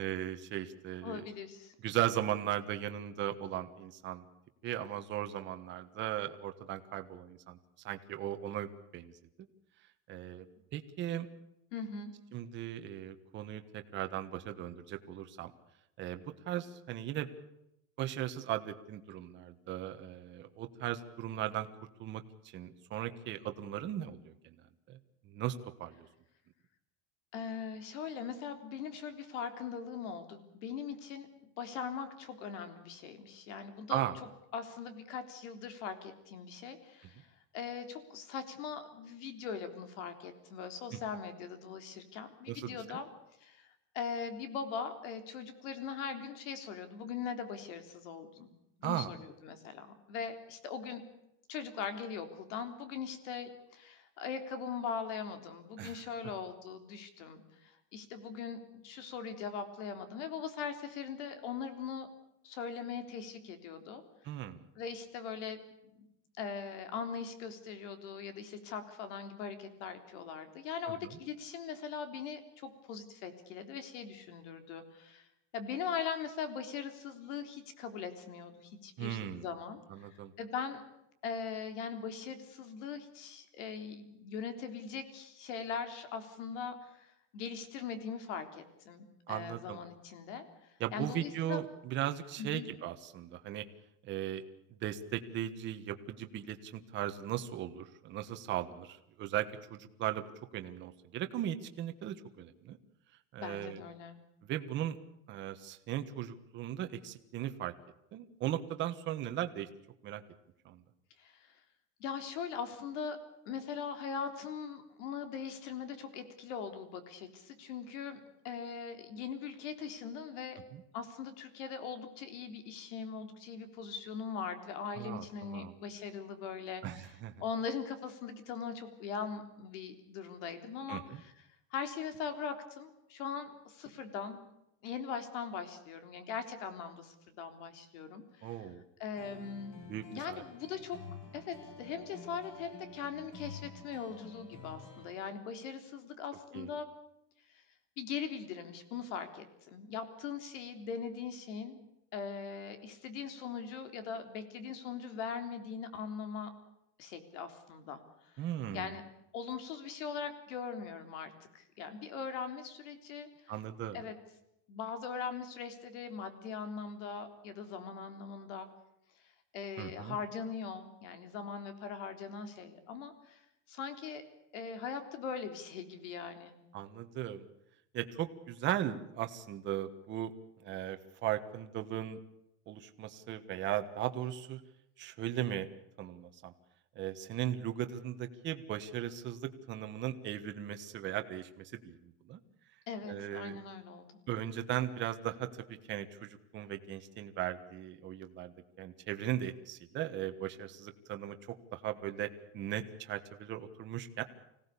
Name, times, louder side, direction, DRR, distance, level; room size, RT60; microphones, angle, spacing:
voice 1, 0.0-1.3 1.8-4.3 4.6-7.6 7.8-9.1 10.1-10.5 10.7-11.3 12.3-15.5 16.0-17.3 18.0-21.7 22.0-22.2 22.5-24.5 24.9-25.0 25.2-26.1 33.9-34.1 40.9-41.0 42.5-43.0 48.8-49.1 55.8-56.0 64.2-64.6 71.0-71.2 79.0-79.4 79.9-80.3 89.3-89.8 90.8-93.6 94.0-94.4 94.8-102.8 103.3-103.8 104.4-105.0 105.3-107.7 108.1-109.7 110.0-110.2 110.6-110.8 120.7-120.8 125.0-125.7 126.8-127.3 130.9-131.2 138.4-138.8 139.9-140.4 146.5-146.7 158.4-158.9 163.5-164.0 169.8-170.1 176.7-177.5 177.9-180.3 180.6-182.2 182.7-184.6 185.0-185.7 186.0-186.5 186.9-192.4 193.1-193.6 194.3-204.2, right 12 dB, 30° right, 7 dB, 1.4 m, -37 dB
voice 2, 1.0-1.8 11.7-12.1 27.3-31.3 31.6-34.0 34.5-37.3 37.5-43.1 43.4-43.7 43.9-48.5 48.8-51.0 51.5-62.1 62.4-64.0 64.8-65.6 66.0-66.1 66.4-75.3 75.5-80.8 81.2-90.4 90.9-91.6 92.4-92.7 103.4-104.2 111.2-111.6 112.0-113.2 113.5-120.6 120.9-127.1 127.4-131.3 131.7-134.4 134.8-138.7 139.0-139.7 140.1-141.0 141.3-146.9 147.5-147.6 148.0-151.8 152.1-156.5 157.0-158.0 158.3-158.4 158.7-159.0 159.3-163.5 163.9-164.2 164.7-168.7 169.5-173.4 173.7-174.2 174.5-176.5 192.9-194.1, left 6 dB, 75° left, 9 dB, 3.7 m, -41 dB
sound 1, 139.2-145.1, left 5 dB, 40° left, 6.0 m, -50 dB
25.0 x 17.5 x 8.4 m, 0.82 s
cardioid pair, 175°, 37 cm